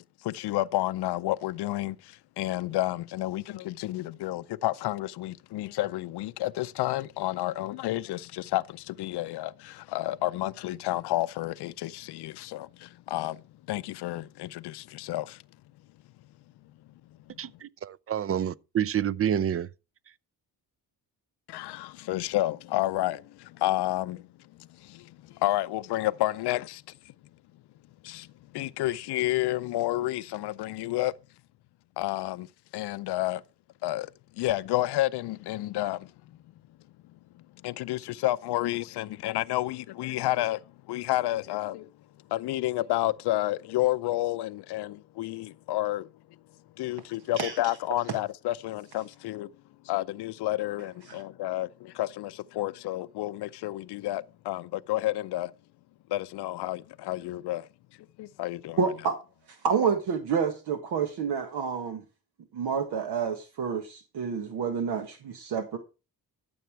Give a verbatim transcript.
put you up on uh, what we're doing, and um, and then we can continue to build. Hip Hop Congress Week meets every week at this time on our own page. This just happens to be a uh, uh, our monthly town hall for H H C U. So um, thank you for introducing yourself. Not a problem. I'm appreciative being here. For sure. All right. Um, all right. We'll bring up our next speaker here, Maurice. I'm going to bring you up. Um, and uh, uh, yeah, go ahead and, and um, introduce yourself, Maurice. And, and I know we, we had a we had a uh, a meeting about uh, your role, and, and we are due to double back on that, especially when it comes to uh, the newsletter and, and uh, customer support. So we'll make sure we do that. Um, but go ahead and uh, let us know how how you're uh, how you're doing Well, right now. I, I wanted to address the question that um Martha asked first, is whether or not it should be separate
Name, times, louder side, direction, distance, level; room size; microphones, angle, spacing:
voice 1, 0.2-15.4 21.5-24.2 24.6-26.8 28.0-28.3 28.5-31.1 32.0-32.5 32.7-33.4 33.8-34.1 34.4-36.1 37.6-40.6 40.9-41.9 42.3-46.1 46.8-49.5 49.9-55.5 56.1-57.7 58.2-58.9, left 16 dB, 85° left, 0.6 m, -30 dB
voice 2, 17.4-19.7, right 9 dB, 35° right, 0.4 m, -28 dB
voice 3, 58.8-59.2 59.5-62.0 62.5-65.8, right 6 dB, 75° right, 1.4 m, -29 dB
12.5 x 7.1 x 4.6 m
cardioid pair, 100°, 39 cm